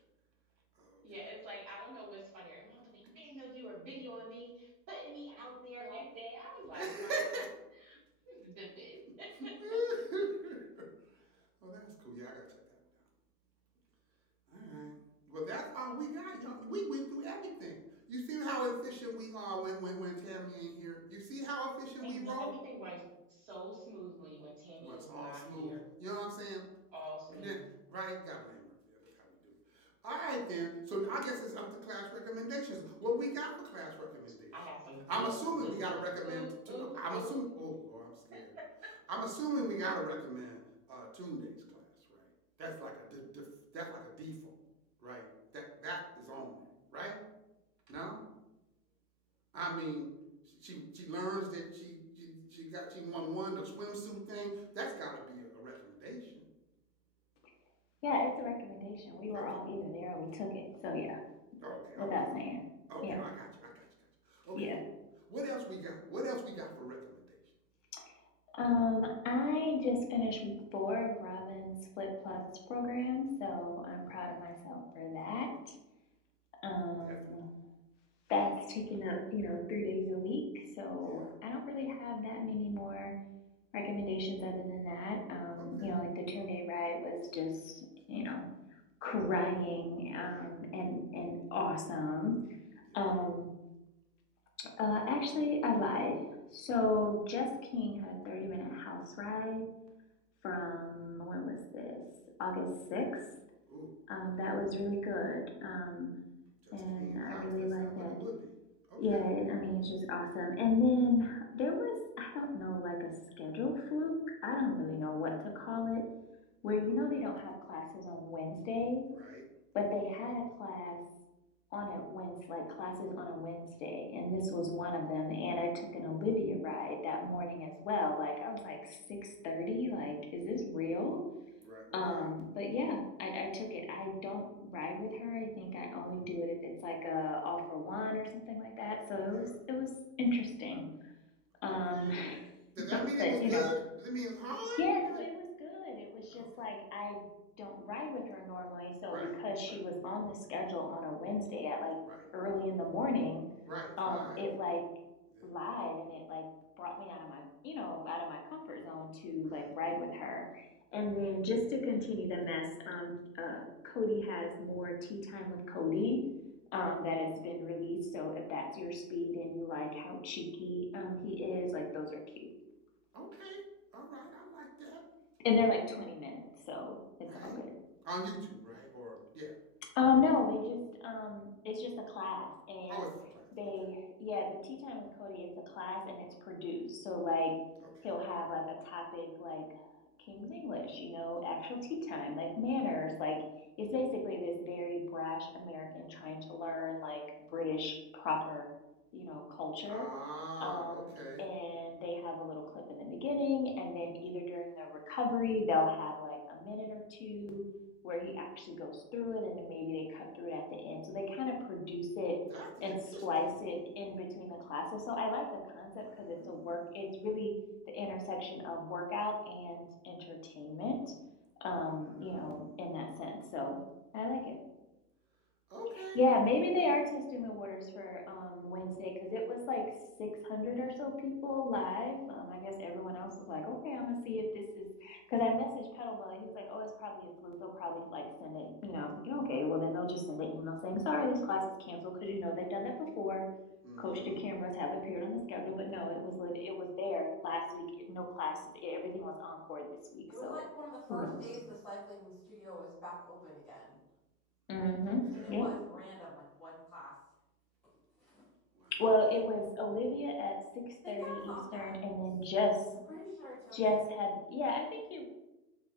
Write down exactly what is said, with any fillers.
Oh, Yeah, it's like I don't know what's funnier. My mom's like, "You didn't know you were videoing me, putting me out there like that." I was like, "Mom, zip it." Oh, that's cool. Yeah, I gotta check that one out. All right. Well, that's all we got. Y'all. We went through everything. You see how efficient we are when when when Tammy ain't here. You see how efficient we Everything roll. everything runs so smoothly when Tammy Well, it's is all not smooth. here. You know what I'm saying? All And then, smooth. right? God blame Murphy. That's how we do it. All right, then. So I guess it's up to class recommendations. What we got for class recommendations? I got some I'm good, assuming we good. got to recommend. Ooh, ooh, I'm ooh. assuming. Oh, oh, I'm scared. I'm assuming we got to recommend uh, Tunde's class, right? That's like a de- de- that's like a default, right? That that is on there, right? No. I mean, she she learns that she she, she got she won one the swimsuit thing. That's got to be a, a recommendation. Yeah, it's a recommendation. We were okay. all either there or we took it. So yeah. Okay. Without okay. saying. Okay, yeah. I got you. I got you. Got you. Okay. Yeah. What else we got? What else we got for recommendation? Um, I just finished week four of Robin's Flip Plus program, so I'm proud of myself for that. Um, that's taken up, you know, three days a week. So yeah. I don't really have that many more recommendations other than that. Um, okay. You know, like the Tunde ride was just, you know, crying um, and and awesome. Um, uh, actually, I lied. So Jess King had a thirty minute house ride from, when was this? August sixth. Um, that was really good. Um, and I really like that. Okay. Yeah, and I mean, it's just awesome. And then there was, I don't know, like a schedule fluke. I don't really know what to call it, where, you know, they don't have classes on Wednesday, right? But they had a class on a Wednesday, like classes on a Wednesday, and this was one of them. And I took an Olivia ride that morning as well. Like I was like six thirty. Like, is this real? Right. Um, but yeah, I, I took it. I don't ride with her. I think I only do it if it's like a all for one or something like that. So it was it was interesting. Um, okay. Does that mean but, it was good? Know, Does it mean it was hard? Yeah, no, it was good. It was just okay. like I don't ride with her normally, so right, because she right. was on the schedule on a Wednesday at like right. early in the morning, right, um, live. it like yeah. live and it like brought me out of my, you know, out of my comfort zone to right. like ride with her. And then just to continue the mess, um, uh, Cody has more Tea Time with Cody um, that has been released. So if that's your speed and you like how cheeky um, he is, like those are cute. Okay, all right, I like that. And they're like twenty minutes, so it's right. all good. On YouTube, right? Or yeah. Um, no, they just um, it's just a class, and oh, it's a class. They okay. yeah, the Tea Time with Cody. It's a class, and it's produced. So like okay. he'll have like a topic like King's English, you know, actual tea time, like manners. Like it's basically this very brash American trying to learn like British proper, you know, culture. Ah, um, okay. And they have a little clip in the beginning, and then either during the recovery, they'll have like a minute or two where he actually goes through it, and then maybe they cut through it at the end. So they kind of produce it That's and splice it in between the classes. So I like the concept because it's a work, it's really the intersection of workout and entertainment, um, you know, in that sense. So I like it. Okay. Yeah, maybe they are testing the waters for um, Wednesday because it was like six hundred or so people live. Um, I guess everyone else was like, okay, I'm going to see if this is, because I messaged Petalbug. He was like, oh, it's probably a fluke. They'll probably like send it, you know, I was thinking, okay, well then they'll just send an email saying, sorry, this class is canceled because, you know, they've done that before. Mm-hmm. Coach to cameras have appeared on the schedule, but no, it was it was there last week. No classes. It, everything was encore this week. It was so like one of the first days the cycling studio was back open again. Mm-hmm. And it yep. was random, like one class. Well, it was Olivia at six thirty Eastern, and then Jess. I'm pretty sure it Jess had. Yeah, I think it.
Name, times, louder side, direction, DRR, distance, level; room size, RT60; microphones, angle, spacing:
voice 1, 1.0-7.3 7.8-8.0 8.2-9.5 22.0-23.0 23.3-25.8 26.9-27.6 34.5-37.4 38.3-38.6, right 1 dB, 35° right, -8 dB, 1.1 m, -47 dB
voice 2, 6.7-7.6 9.6-10.9 11.6-12.4 14.5-15.0 15.3-17.8 18.1-22.5 24.8-25.7 26.0-26.6 27.3-27.6 27.9-34.5 35.1-38.5 39.1-40.6 40.9-41.8 42.1-42.2 42.6-43.5 43.7-44.4 45.0-45.3 45.5-46.6 46.9-47.2 47.9-48.2 49.5-50.1 50.5-56.4 59.3-59.6 61.6-62.1 62.9-63.9 64.3-64.7 65.3-67.2 74.0-74.2 77.0-77.4 81.0-81.3 85.6-86.0 90.1-90.5 92.9-93.1 103.7-103.9 106.6-108.5 108.9-109.3 119.1-119.4 131.6-132.3 139.3-139.5 141.7-142.2 142.7-144.8 145.1-145.2 146.3-146.7 149.1-149.4 149.6-149.8 152.0-152.2 153.7-154.6 155.3-155.5 159.4-159.7 173.1-173.6 173.9-175.0 177.2-177.6 178.0-179.5 182.9-183.5 188.0-188.1 199.9-201.4 212.5-213.2 216.0-216.7 222.0-222.5 225.7-226.2 243.8-244.4 255.0-255.5 258.8-258.9, right 1 dB, 90° right, 0 dB, 1.1 m, -41 dB
voice 3, 58.0-61.2 62.0-62.6 63.0-63.2 64.5-64.8 67.9-68.0 68.5-72.4 72.7-75.7 76.6-77.5 78.3-83.1 83.7-88.4 89.0-92.4 92.9-93.5 94.6-99.6 100.4-102.0 102.4-103.1 104.1-106.2 106.7-108.2 109.0-114.2 114.4-116.0 116.6-119.0 119.7-121.0 121.7-131.2 131.9-139.9 140.2-141.1 141.6-142.5 142.9-143.7 144.8-147.2 147.6-152.0 152.3-153.5 154.0-154.8 155.4-156.4 156.8-166.2 166.7-172.2 175.4-177.7 179.9-183.1 183.5-187.5 188.0-189.9 190.2-193.4 193.8-197.2 197.5-198.7 199.1-200.1 200.6-207.6 208.0-212.4 212.8-215.5 215.7-217.5 217.9-221.1 221.6-223.8 224.1-224.5 225.9-229.8 230.2-243.4 244.0-249.8 250.1-250.5 251.1-251.3 254.7-255.2 255.5-255.7 259.0-262.8 263.7-265.2, left 2 dB, 50° left, 2 dB, 0.8 m, -36 dB
voice 4, 250.3-254.0 255.3-257.1 258.2-258.5 261.0-262.0 263.1-264.0, left 1 dB, 5° left, -17 dB, 0.4 m, -47 dB
3.9 x 2.3 x 2.3 m, 0.95 s
hypercardioid pair, 135°, 49 cm